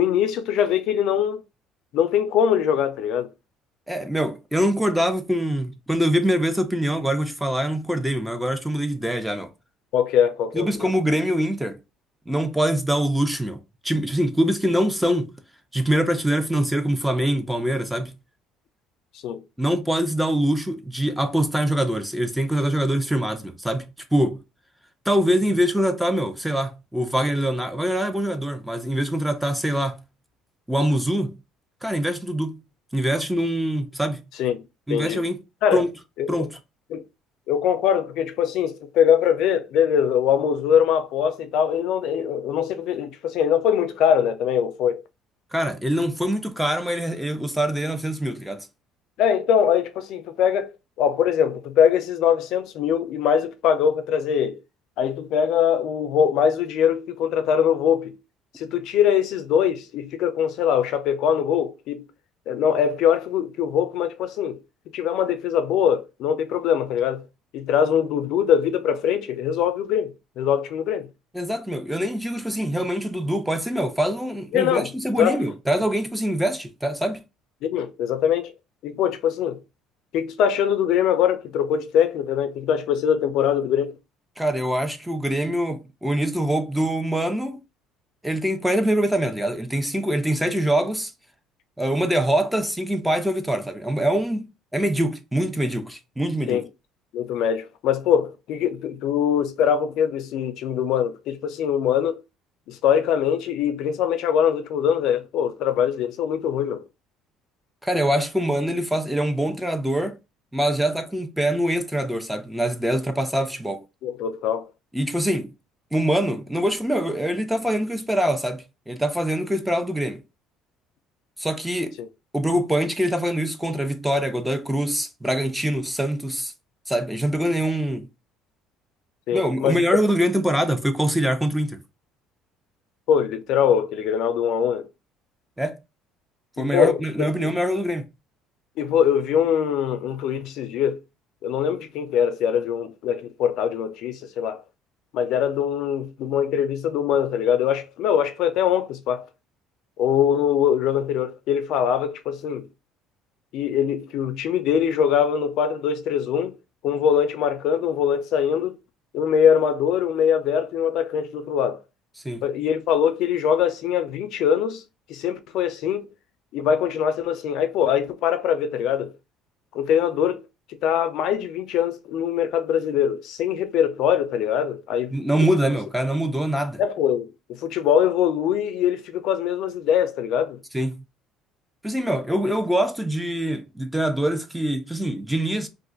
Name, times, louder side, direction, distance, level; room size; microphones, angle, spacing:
voice 1, 0.0-1.4 1.9-3.3 9.9-10.9 19.2-19.4 34.4-34.6 34.9-35.2 35.6-35.8 36.2-36.5 36.9-37.0 37.5-45.0 49.2-50.7 51.0-54.6 55.0-58.2 58.5-62.1 62.5-64.6 64.9-67.3 67.5-71.1 74.5-74.9 75.2-75.4 77.6-78.5 78.8-79.6 80.1-84.0 96.5-96.7 97.1-102.2 102.7-106.8 114.0-114.7 122.0-122.1 129.3-129.8 133.1-134.9 136.6-137.6 138.8-141.0 141.4-144.6 145.1-149.3 150.0-152.7 153.5-156.6 156.8-158.8 159.1-161.8 162.4-164.8 165.1-166.0 166.5-169.1 169.7-170.4 170.7-175.1 176.8-180.6, left 8 dB, 65° left, 0.4 m, -22 dB
voice 2, 3.9-9.5 10.5-11.8 12.3-13.6 13.8-15.3 15.7-18.1 19.6-23.9 24.1-24.4 25.1-30.0 30.7-31.4 31.8-32.6 32.9-34.2 34.9-35.4 35.7-35.9 36.3-36.6 45.5-48.7 71.3-77.2 84.4-87.6 88.2-91.1 91.8-96.6 107.8-110.2 110.5-113.8 114.9-115.5 115.9-120.2 121.4-122.0 122.3-126.5 126.9-128.1 129.3-131.8 135.6-135.8 136.6-138.1 162.2-162.4 175.1-176.8 180.7-181.0 181.8-185.7, right 1 dB, 5° right, 0.4 m, -24 dB
2.5 x 2.3 x 3.8 m
cardioid pair, 140°, 0 cm